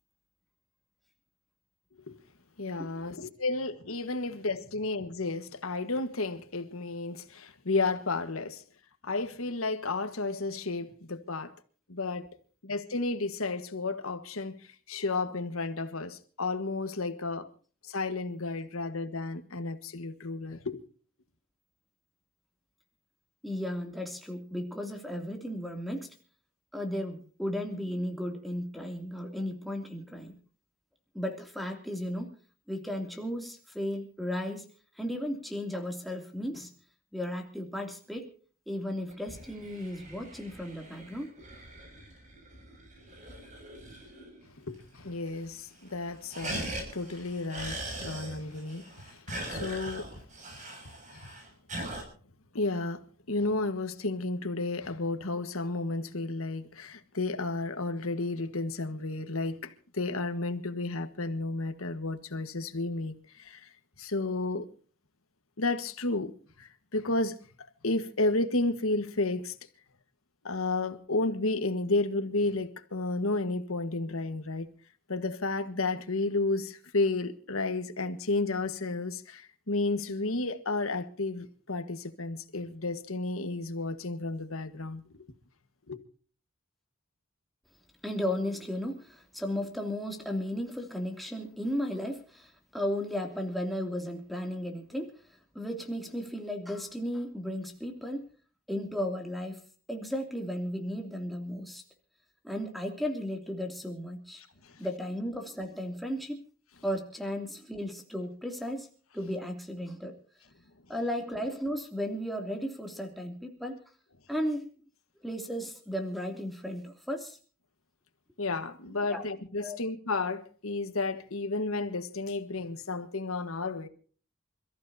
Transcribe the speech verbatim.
Yeah, still, even if destiny exists, I don't think it means we are powerless. I feel like our choices shape the path, but destiny decides what option show up in front of us, almost like a silent guide rather than an absolute ruler. Yeah, that's true. Because if everything were mixed, uh, there wouldn't be any good in trying or any point in trying. But the fact is, you know, we can choose, fail, rise, and even change ourselves means we are active participate, even if destiny is watching from the background. Yes, that's uh, totally right, uh, Nandini. So, yeah, you know, I was thinking today about how some moments feel like they are already written somewhere, like they are meant to be happen no matter what choices we make. So that's true because if everything feel fixed, uh, won't be any. There will be like uh, no any point in trying, right? But the fact that we lose, fail, rise, and change ourselves means we are active participants. If destiny is watching from the background. And honestly, you know, some of the most uh, meaningful connection in my life uh, only happened when I wasn't planning anything, which makes me feel like destiny brings people into our life exactly when we need them the most. And I can relate to that so much. The timing of certain friendship or chance feels too precise to be accidental. Uh, like life knows when we are ready for certain people and places them right in front of us. Yeah, but the interesting part is that even when destiny brings something on our way,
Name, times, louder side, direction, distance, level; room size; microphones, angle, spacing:
voice 1, 2.6-8.6 9.0-11.5 11.9-12.3 12.6-14.6 14.9-17.5 17.9-20.8 44.6-50.1 51.1-51.3 52.5-63.7 64.0-64.7 65.6-66.3 66.6-67.3 67.8-69.5 70.4-74.7 75.1-85.0 85.9-86.0 104.6-104.7 118.4-123.9, left 2 dB, 90° left, 1.6 m, -32 dB
voice 2, 23.4-26.1 26.7-30.3 31.1-32.3 32.7-34.6 35.0-36.7 37.1-38.3 38.7-41.3 88.0-98.3 98.7-99.6 99.9-101.8 102.4-104.4 104.8-106.4 106.8-108.9 109.1-110.1 110.9-113.8 114.3-114.7 115.2-117.4 119.1-119.2 119.6-119.8, equal, ahead, 2.8 m, -35 dB
sound 1, 39.1-44.4 44.7-44.8 45.1-45.6 45.9-52.0, right 1 dB, 35° right, 6.5 m, -41 dB
28.0 x 14.5 x 2.8 m
head